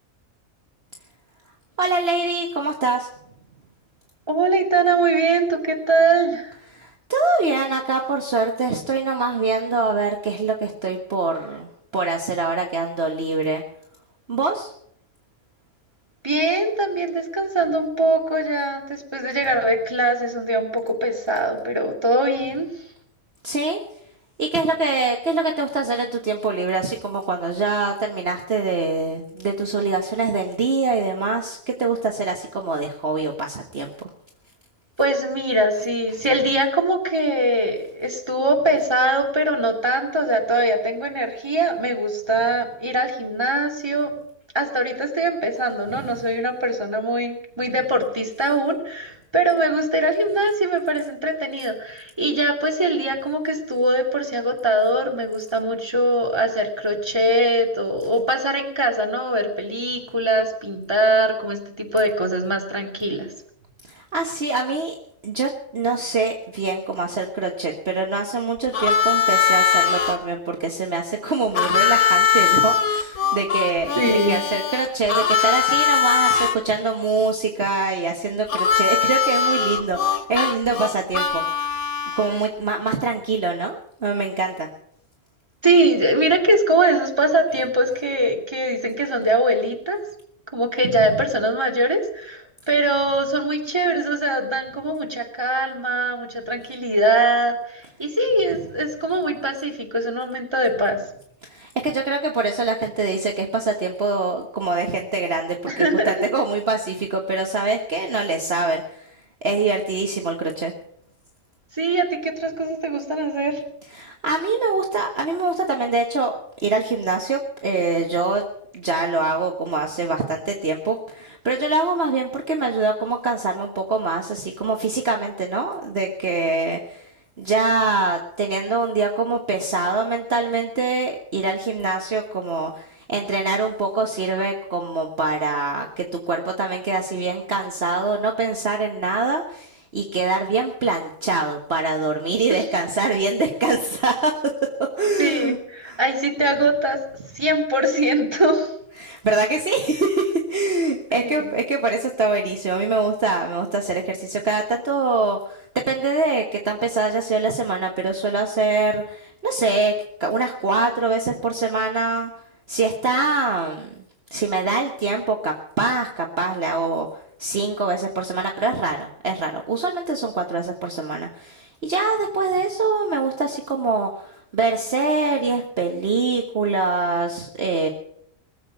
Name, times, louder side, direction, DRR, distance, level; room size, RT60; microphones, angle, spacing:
voice 1, 1.8-3.1 6.7-13.6 14.3-14.7 23.4-23.8 24.4-33.9 45.9-46.1 63.9-64.9 65.2-81.7 82.2-84.7 90.9-91.1 101.4-109.0 109.4-110.7 114.0-118.4 118.7-127.1 127.4-144.4 144.6-144.7 145.0-145.6 145.8-146.0 149.0-159.9 160.2-162.3 162.7-164.0 164.3-167.1 167.4-177.9, right 3 dB, 45° right, 3 dB, 1.6 m, -24 dB
voice 2, 4.3-6.5 16.2-22.7 35.0-44.1 44.5-63.3 73.9-74.4 85.6-90.0 90.5-101.0 105.7-106.1 111.7-113.6 142.5-142.6 145.2-147.0 147.3-148.7 151.1-151.5, right 1 dB, 20° right, 3 dB, 2.7 m, -22 dB
Harmonica, 68.7-70.2 71.5-76.6 78.5-82.4, left 7 dB, 85° left, 1.7 m, -20 dB
20.0 x 7.8 x 9.3 m, 0.69 s
omnidirectional pair, 1.5 m